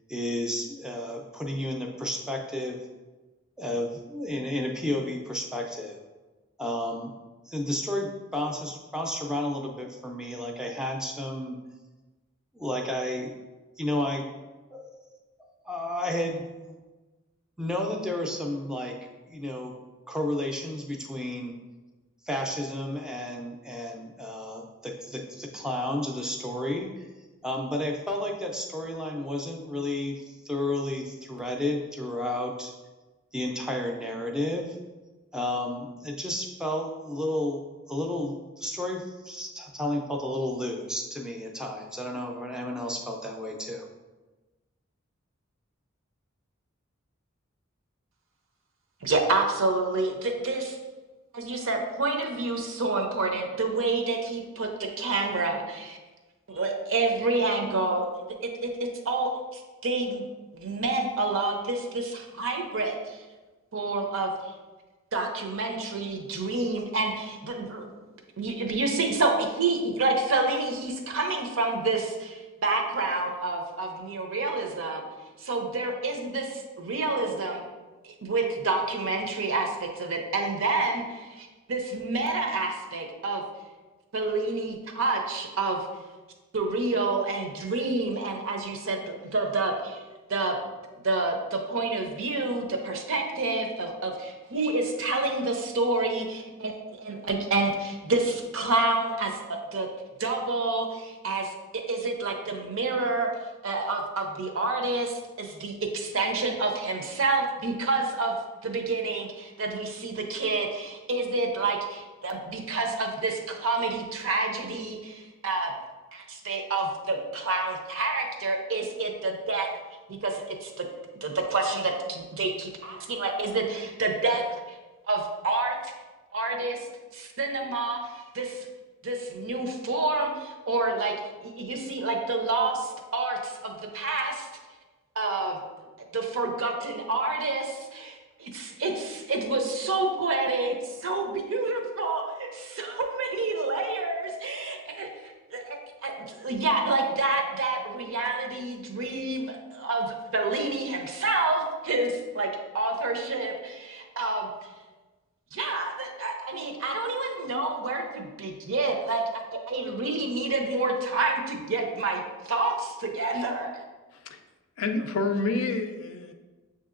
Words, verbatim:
is uh, putting you in the perspective of, in, in a P O V perspective. Um, the story bounces, bounced around a little bit for me. Like I had some, like I, you know, I, I had known that there were some like, you know, correlations between fascism and, and uh, the, the, the clowns of the story. Um, but I felt like that storyline wasn't really thoroughly threaded throughout the entire narrative. Um, it just felt a little, a little, the storytelling felt a little loose to me at times. I don't know if anyone else felt that way too. Yeah, absolutely. This, as you said, point of view is so important. The way that he put the camera, like every angle, it, it, it's all, they meant a lot. This, this hybrid form of documentary, dream, and the, you, you see, so he, like Fellini, he's coming from this background of, of neorealism. So there is this realism with documentary aspects of it, and then this meta aspect of Fellini touch of surreal and dream, and as you said, the the the the, the point of view, the perspective of, of who is telling the story, and, and, and this clown as the double, as is it like the mirror uh, of, of the artist, is the extension of himself because of the beginning that we see the kid, is it like uh, because of this comedy tragedy uh, aspect of the clown character, is it the death, because it's the, the, the question that they keep asking, like is it the death of art, artist, cinema, this this new form, or like you see like the lost arts of the past, uh, the forgotten artists. It's it's it was so poetic, so beautiful, so many layers, and, and, yeah, like that that reality dream of Fellini himself, his like authorship. Um, yeah, I mean, I don't even know where to begin. Like, I, I really needed more time to get my thoughts together. And for me,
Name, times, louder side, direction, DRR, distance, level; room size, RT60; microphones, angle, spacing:
voice 1, 0.1-2.9 3.6-6.0 6.6-7.1 7.4-11.6 12.5-13.4 13.8-14.3 14.7-15.1 15.6-16.8 17.6-19.0 19.3-19.7 20.1-21.6 22.2-27.1 27.4-32.7 33.3-34.8 35.3-37.6 37.9-43.9, left 1 dB, 5° right, 1 dB, 0.4 m, -32 dB
voice 2, 49.0-50.8 51.3-56.0 56.5-58.1 58.4-60.3 60.5-63.2 63.7-64.3 65.1-67.9 68.4-75.0 75.4-77.7 78.0-83.4 84.1-85.9 86.5-90.0 90.3-90.6 91.0-99.9 100.2-103.3 103.6-108.4 108.6-115.7 116.1-119.7 120.1-120.9 121.2-124.8 125.1-125.9 126.3-126.8 127.1-128.7 129.0-131.1 131.4-134.5 135.2-135.6 136.1-145.1 145.5-145.8 146.0-152.5 152.7-154.5 155.5-163.8, right 3 dB, 70° right, 3 dB, 0.6 m, -28 dB
voice 3, 164.8-166.3, left 3 dB, 80° left, 7 dB, 0.4 m, -28 dB
6.8 x 2.8 x 2.5 m, 1.2 s
head